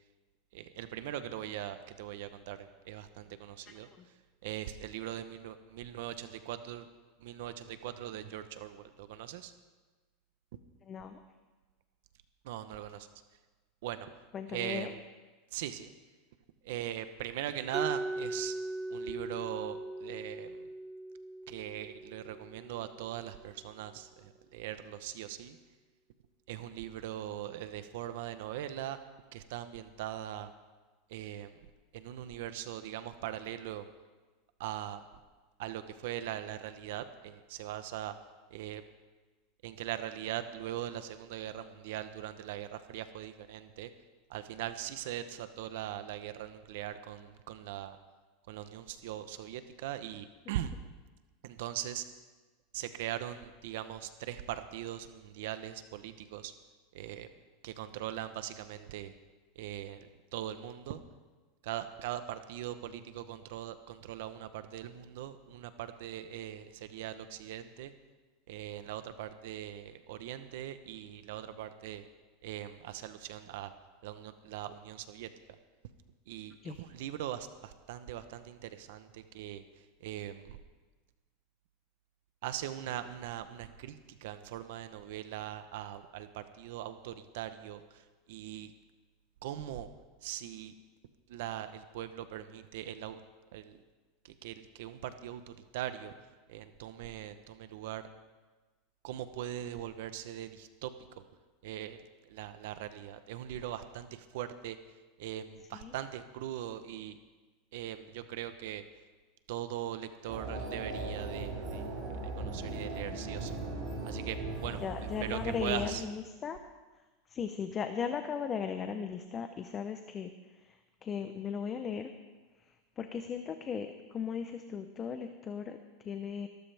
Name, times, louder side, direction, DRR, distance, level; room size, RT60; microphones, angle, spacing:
voice 1, 0.5-3.9 4.4-6.8 7.2-9.5 12.4-13.1 13.8-14.1 14.5-14.9 15.5-15.9 16.6-18.5 18.9-20.6 21.5-25.6 26.5-29.0 29.3-30.5 31.1-31.5 31.9-33.9 34.6-35.0 35.6-38.1 38.5-38.8 39.6-43.9 44.3-48.0 48.5-50.7 51.4-52.0 52.7-56.5 56.9-57.3 57.6-59.1 59.6-60.1 60.3-61.0 61.6-67.9 68.5-72.1 72.4-73.7 74.0-75.3 76.3-79.6 80.0-80.6 82.4-87.8 88.3-88.7 89.4-89.9 90.2-90.7 91.3-93.2 93.5-93.8 94.4-96.1 96.5-98.0 99.0-101.2 101.6-102.0 102.3-104.8 105.2-107.1 107.7-108.8 109.5-111.9 112.2-113.6 114.0-114.4 114.6-114.8 115.2-116.0, right 11 dB, 70° right, 11 dB, 0.9 m, -40 dB
voice 2, 10.9-11.2 14.3-14.9 76.6-76.8 105.7-105.9 113.1-113.2 114.8-116.6 117.3-120.3 120.6-122.1 123.0-126.5, left 7 dB, 25° left, 8 dB, 0.7 m, -37 dB
Mallet percussion, 17.7-23.6, right 2 dB, 15° right, 0.4 m, -40 dB
sound 1, 110.3-115.9, right 2 dB, 30° right, 5.5 m, -38 dB
22.0 x 13.5 x 3.4 m, 1.3 s
supercardioid pair, 150°, 0 cm